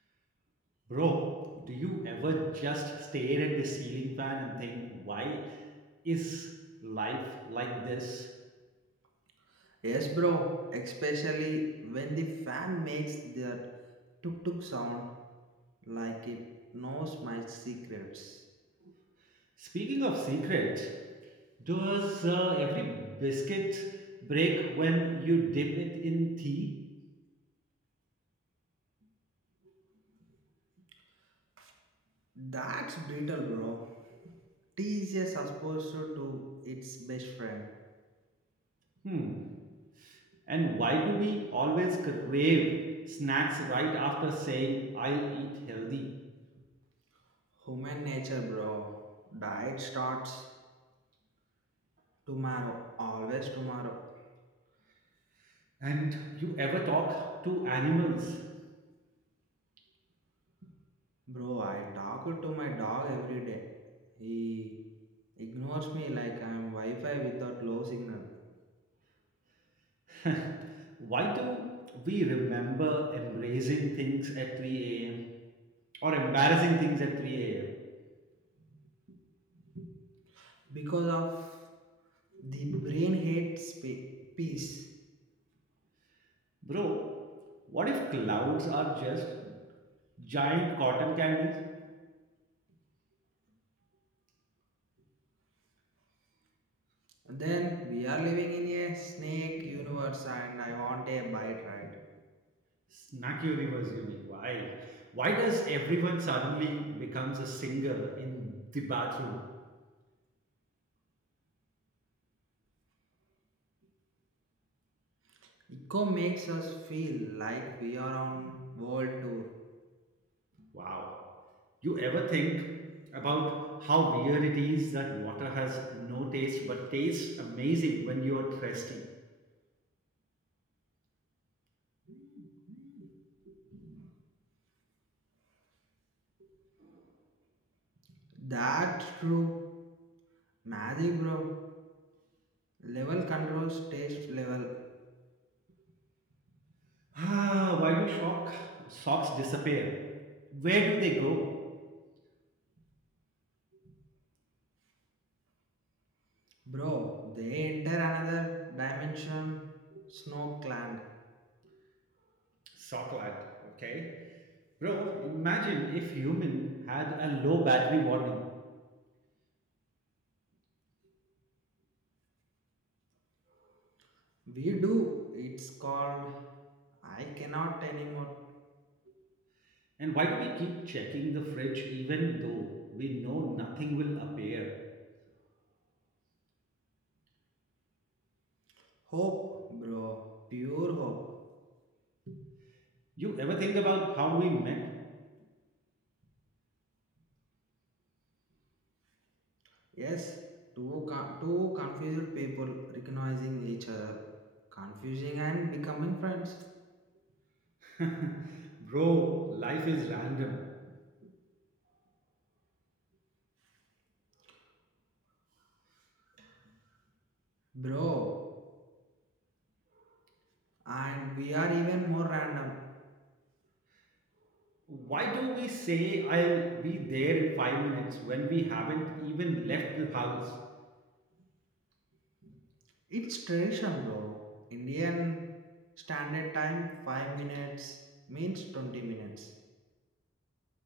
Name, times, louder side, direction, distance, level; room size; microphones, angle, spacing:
voice 1, 0.9-5.7 6.0-6.5 6.8-8.3 19.6-21.1 21.6-26.9 39.0-39.6 40.0-40.2 40.5-46.2 55.8-58.6 70.1-75.3 76.0-77.9 86.7-87.4 87.7-89.6 90.2-91.9 103.1-109.5 120.7-121.4 121.8-129.1 147.1-150.2 150.5-151.8 162.8-164.3 164.8-168.7 180.0-184.9 193.2-195.1 207.8-210.8 224.9-230.7, right 2 dB, 45° right, 0.9 m, -32 dB
voice 2, 9.8-13.6 14.2-15.0 15.9-16.4 16.7-18.4 31.6-31.7 32.4-33.8 34.2-34.3 34.8-37.6 47.6-48.9 49.3-50.5 52.3-53.9 61.3-63.6 64.2-64.7 65.4-68.2 79.7-79.9 80.4-81.6 82.3-84.0 84.4-84.9 97.3-102.0 115.7-119.4 132.1-133.1 133.5-134.1 138.3-139.5 140.6-141.5 142.8-144.7 156.7-159.6 159.9-161.0 174.5-176.4 177.0-178.3 189.1-189.4 189.7-190.2 190.5-191.2 192.3-192.4 200.0-200.4 200.8-204.2 204.8-206.6 211.2-211.3 217.7-218.3 220.9-222.7 233.1-234.4 234.7-235.4 236.1-238.0 238.3-239.5, right 2 dB, 90° right, 1.2 m, -34 dB
7.7 x 5.0 x 6.8 m
head